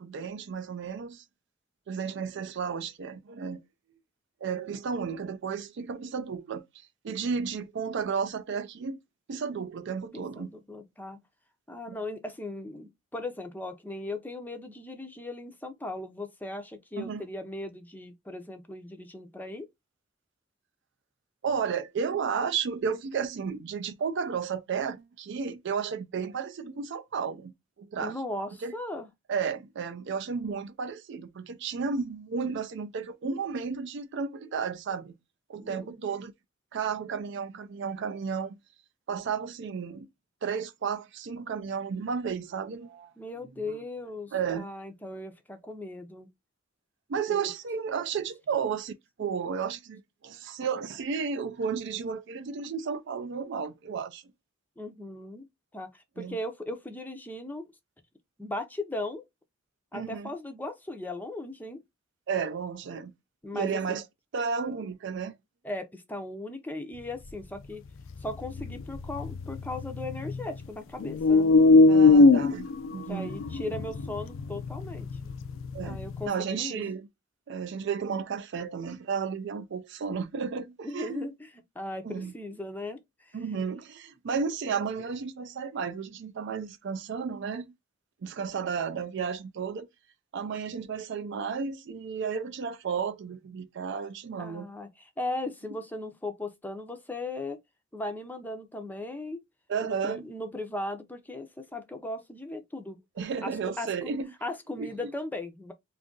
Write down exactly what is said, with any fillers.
prudente, mais ou menos. O presidente Venceslau, acho que é, é, é pista única, depois fica pista dupla. E de, de Ponta Grossa até aqui, pista dupla o tempo todo. Pista dupla, tá. Ah, não, assim, por exemplo, ó, que nem eu tenho medo de dirigir ali em São Paulo. Você acha que uhum. eu teria medo de, por exemplo, ir dirigindo para aí? Olha, eu acho, eu fico assim, de, de Ponta Grossa até aqui, eu achei bem parecido com São Paulo, o tráfego. Nossa! Porque, é, é, eu achei muito parecido, porque tinha muito, assim, não teve um momento de tranquilidade, sabe? O tempo todo, carro, caminhão, caminhão, caminhão, passava assim... três, quatro, cinco caminhões de uma vez, sabe? Meu Deus! É. Ah, então eu ia ficar com medo. Mas eu acho assim, eu achei de boa, assim, tipo, eu acho que se, eu, se o Juan dirigiu aqui, ele dirige em São Paulo normal, eu acho. Uhum, tá. Porque uhum. eu, eu fui dirigindo batidão uhum. até Foz do Iguaçu, e é longe, hein? É, longe, é. Mas ele é mais pista única, né? É, pista única e, e assim, só que só consegui por, por causa do energético na cabeça. Ah, tá. Que aí tira meu sono totalmente. É. Aí eu Não, a gente, a gente veio tomando café também para aliviar um pouco o sono. Ai, precisa, uhum. né? Uhum. Mas assim, amanhã a gente vai sair mais. Hoje a gente tá mais descansando, né? Descansar da, da viagem toda. Amanhã a gente vai sair mais e aí eu vou tirar foto, vou publicar, eu te mando. Ah, é, se você não for postando, você vai me mandando também uhum. no privado, porque você sabe que eu gosto de ver tudo. As, eu as, sei. As comidas também.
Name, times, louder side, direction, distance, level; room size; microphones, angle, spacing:
voice 1, 0.0-1.2 1.9-3.6 4.4-6.6 7.0-9.0 9.3-10.5 17.0-17.2 21.4-27.5 27.8-28.1 28.6-28.7 29.3-35.1 35.5-36.3 36.7-38.6 39.1-40.1 40.4-43.1 43.7-43.8 44.3-44.7 47.1-48.9 49.2-54.2 56.2-56.4 59.9-60.3 62.3-63.1 63.5-64.0 64.3-65.4 71.9-73.3 75.7-77.1 77.5-81.3 82.0-82.3 83.3-87.7 88.2-89.9 90.3-94.7 99.7-100.2 103.2-104.3 104.8-105.1, right 6 dB, 65° right, 0.4 m, -33 dB
voice 2, 10.1-11.2 11.7-19.7 28.0-29.1 35.6-36.0 43.2-46.3 47.3-47.5 54.8-55.5 55.7-57.7 58.4-59.2 59.9-61.8 63.4-64.0 65.6-67.8 68.2-71.5 73.1-75.1 75.8-76.9 80.8-81.3 81.8-83.4 94.4-94.9 95.2-97.6 97.9-99.4 99.8-103.0 103.4-103.5 103.8-104.1 104.4-105.7, left 2 dB, 10° left, 0.5 m, -37 dB
sound 1, 68.1-70.7 71.0-76.2, left 3 dB, 75° left, 0.4 m, -22 dB
2.6 x 2.4 x 3.7 m
head